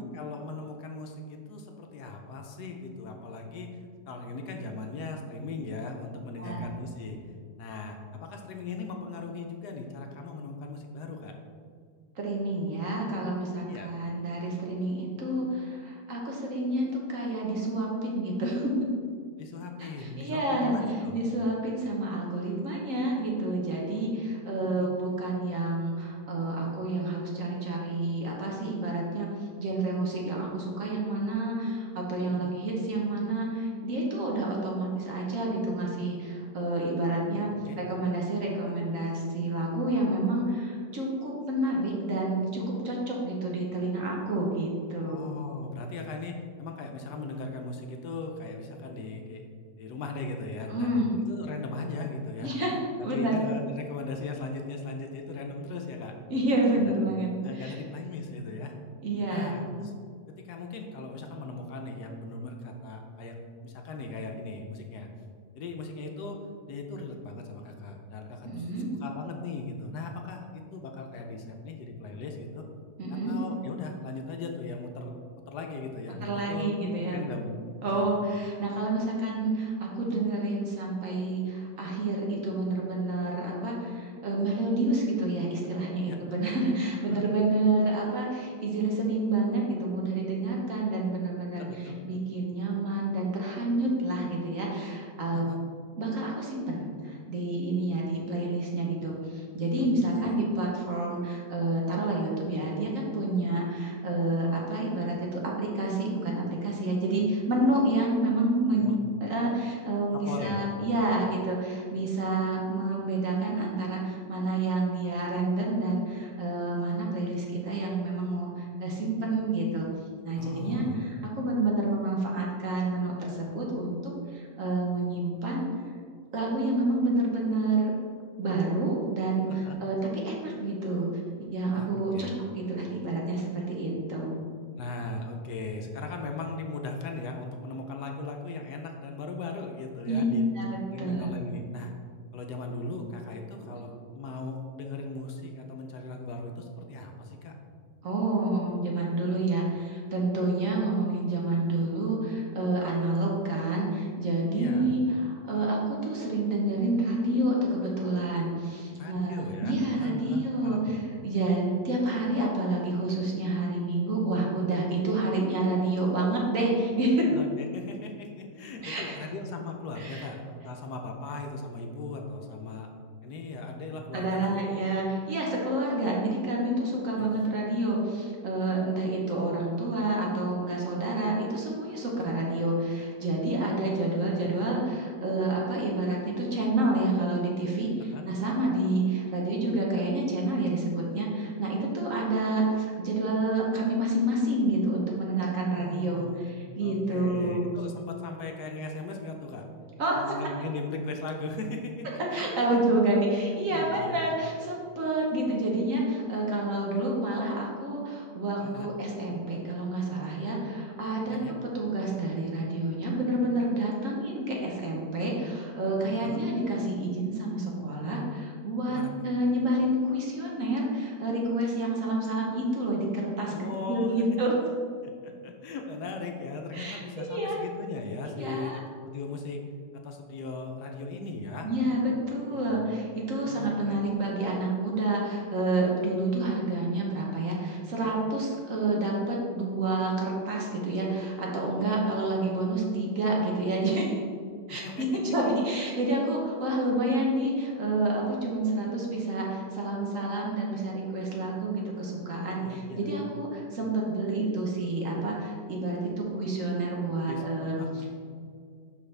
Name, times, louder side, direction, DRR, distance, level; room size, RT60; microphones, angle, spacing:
voice 1, 0.0-3.7 4.1-7.2 7.6-11.3 13.7-13.9 19.4-21.2 24.6-24.9 32.3-32.5 37.3-37.8 45.0-49.5 49.8-50.9 51.3-52.5 53.1-56.1 56.7-57.0 57.4-58.8 59.3-59.9 60.4-63.3 63.6-65.1 65.5-66.4 66.7-72.6 73.1-75.2 75.5-76.7 77.1-77.6 77.8-78.1 86.1-86.2 87.1-87.2 91.6-92.0 95.3-95.6 99.8-99.9 100.2-100.4 103.4-103.6 108.7-109.0 110.1-110.6 120.3-121.0 129.5-129.8 131.7-132.3 134.8-140.5 140.9-141.9 142.3-147.5 154.5-154.9 159.0-161.0 167.3-172.9 173.2-174.6 177.2-177.3 184.4-184.6 188.0-188.2 195.7-196.5 196.8-199.7 200.1-202.1 202.7-202.8 203.5-204.2 208.6-208.9 211.3-211.5 216.0-216.4 218.9-219.1 223.5-224.1 225.0-229.6 229.9-231.7 232.5-232.7 233.4-234.0 243.6-243.7 244.7-245.1 252.5-253.1 257.3-258.1, left 3 dB, 75° left, 3 dB, 1.2 m, -38 dB
voice 2, 12.2-18.7 19.8-20.7 21.1-29.3 29.6-37.5 37.9-45.3 50.7-51.2 52.4-52.7 53.0-53.3 56.3-57.7 59.0-59.5 68.4-68.9 73.0-73.3 76.2-77.2 77.8-95.5 96.0-119.9 120.2-125.7 126.3-127.9 128.4-130.0 130.2-131.1 131.5-132.3 132.5-134.4 140.1-140.2 140.5-141.3 148.0-167.3 168.8-169.2 170.0-170.3 174.1-197.6 200.0-200.3 202.3-211.4 211.7-219.0 219.2-223.5 223.9-224.5 226.7-227.6 228.4-228.8 231.6-244.2 244.7-257.8, right 2 dB, 55° right, -2 dB, 1.3 m, -29 dB
6.0 x 5.5 x 3.3 m, 2.1 s
omnidirectional pair, 1.8 m